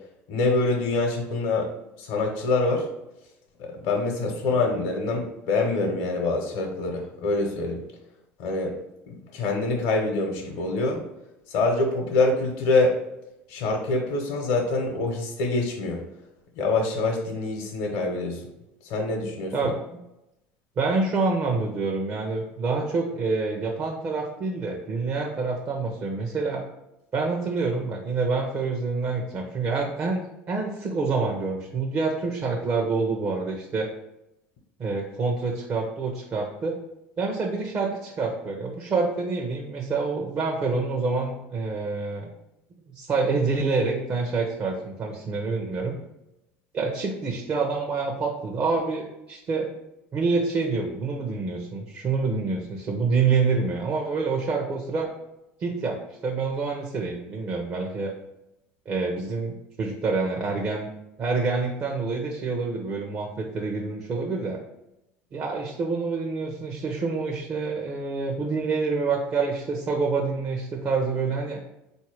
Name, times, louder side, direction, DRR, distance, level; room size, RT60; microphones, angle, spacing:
voice 1, 0.3-1.7 2.0-2.9 3.7-7.8 8.4-8.7 9.1-11.0 11.5-13.0 13.5-16.0 16.6-18.4 18.9-19.7, left 3 dB, 65° left, 1 dB, 0.8 m, -25 dB
voice 2, 19.5-20.0 20.8-26.6 27.1-30.2 30.5-33.9 34.8-36.8 37.2-42.3 42.9-46.0 46.7-49.7 50.1-55.1 55.6-56.0 56.2-58.1 58.9-60.9 61.2-64.6 65.3-71.6, right 4 dB, 40° right, 0 dB, 0.8 m, -27 dB
4.1 x 2.7 x 4.6 m, 0.89 s
hypercardioid pair, 80°, 6 cm